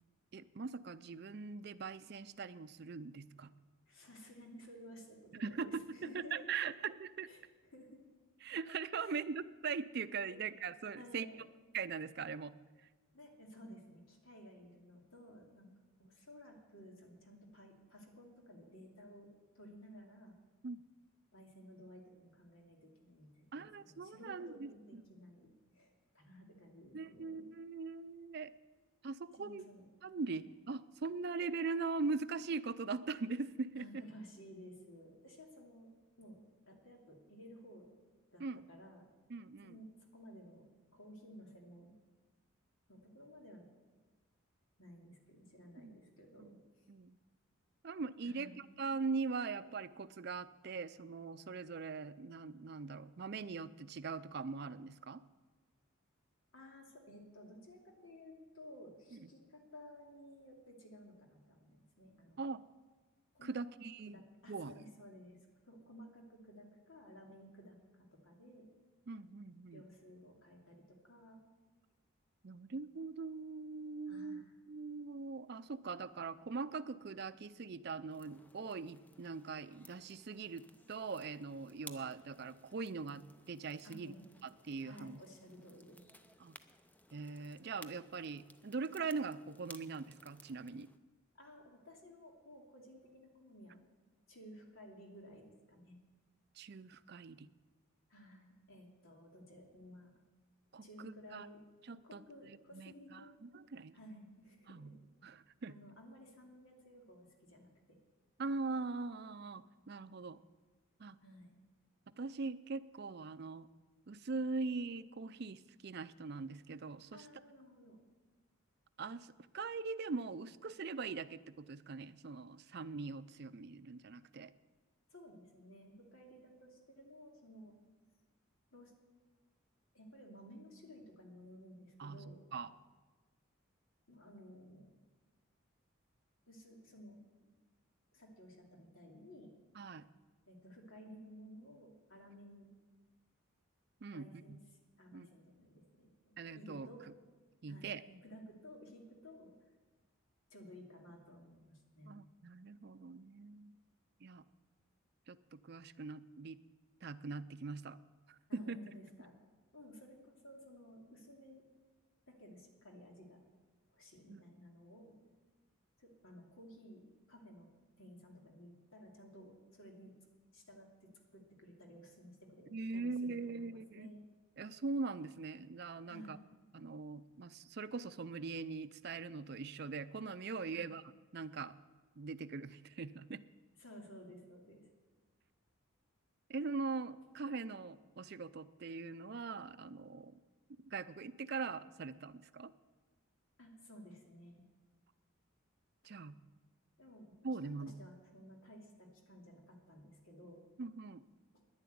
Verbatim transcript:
え、まさか自分で焙煎したりもするんですか？さすがにそれはしたことないです。あれはめんどくさいっていうか、なんか、そう、専用はい。機械なんですか、あれも。ね、そうですね。機械がいるのと、なんかおそらく、そのちゃんとパイ、パソコンとかでデータを取りながら、うん。焙煎の度合いとかも考えないといけないみたいああ、で、そうな仕事んですか。できないかなって感じですね。えパソコンちなみにその、管理、あ、そんなレベルの難しいことだったんですね。らしいです。私はその、もう、ラテアート入れる方だっうん、たから、うん、うそん。の、そこまでのコーヒーの専門のところまではないんですけど、知らないんですけど、うん。でも入れはい。方にはやっぱりコツがあって、その、それぞれ、なん、なんだろう、豆によって違うとかもあるんですか？ああ、そう、えっと、どちらかというと、弾うん。き方によって違うのかなと思いますね。あの、あ、細砕かく砕く、あ、き具合。そうです、そうです。と細かく砕くか、粗めに砕くかとかで、うん、うん、うん。秒数を変えたりとか、なるほど。ああ、そっか。だから、細かく砕きすぎたのをい、なんか出しすぎると、えーの、要は、だから濃いのが出ちゃいすぎるとあもかっていうう、はい、話。おっしゃる通りです。あ、えーじゃあ、やっぱり、どれくらいのがお好みなんですか、ちなみに。あ、私のもう個人的な好みは中深入りぐらいですかね。中深入り。はい。えっと、どちら、まあ、コ中くがくらい、ちょっと強濃く、濃すめかぎ、なぐらい。はい。ああの、あんまり酸味が強い方が好きじゃなくて。ああ、なるほど。あ、はい。私結構あの、薄いコーヒー好きな人なんですけど、そしたら、ああ、なるほど。あ、深入りでも薄くすればいいだけってことですかね。その酸味を強めるんじゃなくて。そうですね。深入りだとしても、その、ロースやっぱり豆の種類とかにもよるんですけあ、そっど、か。まああの、薄、その、さっきおっしゃったみたいに、はい。えっと、深入りのものを粗めにうん、焙煎し、あ、焙うん。煎じゃないです。えっと、入れると、く、聞いはい、て。砕くと、引くとちょうどいいかなと思いますあ、ね。なるほどね。いや、ちょっと詳しくなりたくなってきました。あ、本当ですか。うん、それこそ、その、薄めだけどしっかり味が欲しいみたいなのを、ちょあの、コーヒーカフェの店員さんとかに言ったら、ちゃんとそれに従って作ってくれたり、おすすめしてくれたりすると思いますええね。いや、そうなんですね。じゃあ、なんか、はい。あの、まあ、それこそソムリエに伝えるのと一緒で、好みを言えば、なんか、出てくるみたいなね。そうそうです、そうです。え、その、カフェのお仕事っていうのは、あの、外国行ってからされたんですか？あ、そうですね。じゃあ、でも、期そうでも、間としてはそんな大した期間じゃなかったんですけど、うんうん。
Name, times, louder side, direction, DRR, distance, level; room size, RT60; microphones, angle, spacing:
voice 1, 0.3-3.5 5.4-5.8 6.1-7.3 8.4-11.3 11.7-12.5 20.6-20.8 23.5-25.0 26.9-28.5 29.0-29.6 30.0-33.8 38.4-38.6 39.3-39.8 45.8-46.0 46.4-46.6 46.9-47.2 47.8-48.5 48.8-55.2 59.1-59.3 62.4-62.6 63.4-64.8 69.1-69.8 72.4-84.1 84.4-85.2 86.4-86.6 87.1-90.9 96.6-97.5 100.7-101.5 101.9-104.0 104.7-104.9 105.2-105.8 108.4-110.4 111.0-111.2 112.1-113.7 114.1-117.3 119.0-124.5 132.0-132.7 139.8-140.1 144.0-144.6 145.1-145.3 146.4-146.9 147.6-148.0 152.1-153.8 154.2-154.4 155.3-156.6 157.0-158.0 158.3-158.8 164.3-164.4 172.7-174.1 174.6-176.4 176.7-181.0 181.3-181.7 182.2-183.4 186.5-190.4 190.8-192.7 196.0-196.4 197.4-197.9 200.8-201.2, right 4 dB, 50° right, 14 dB, 0.5 m, -41 dB
voice 2, 3.9-6.7 7.3-8.0 9.0-9.2 10.3-10.4 11.0-11.5 13.1-15.7 16.0-20.3 21.3-27.5 29.3-29.9 30.3-30.4 33.7-35.9 36.2-37.9 38.3-39.1 39.6-40.7 40.9-41.9 42.9-43.7 44.8-46.9 48.2-48.6 56.5-62.4 63.3-63.5 64.1-65.4 65.6-67.8 68.1-68.7 69.7-71.4 74.1-74.5 83.8-84.2 84.8-86.0 91.4-93.8 94.3-96.0 98.1-100.1 100.8-101.6 102.0-103.4 103.9-105.0 105.7-108.0 111.2-111.5 117.1-118.0 125.1-127.8 128.7-128.9 129.9-132.4 134.1-134.9 136.5-137.2 138.1-139.5 140.5-142.7 144.1-144.6 145.0-147.1 147.6-149.5 150.5-152.1 158.5-159.3 159.7-161.6 162.3-163.4 163.9-165.1 166.0-167.0 167.3-167.7 168.0-170.2 170.5-174.2 176.1-176.4 180.7-180.9 183.8-184.9 193.6-194.7 197.0-197.3 197.6-200.6 201.5-201.6, equal, 75° left, 1 dB, 2.7 m, -55 dB
sound 1, 78.1-91.0, left 1 dB, 10° left, 0.5 m, -60 dB
11.0 x 10.5 x 9.3 m, 1.3 s
head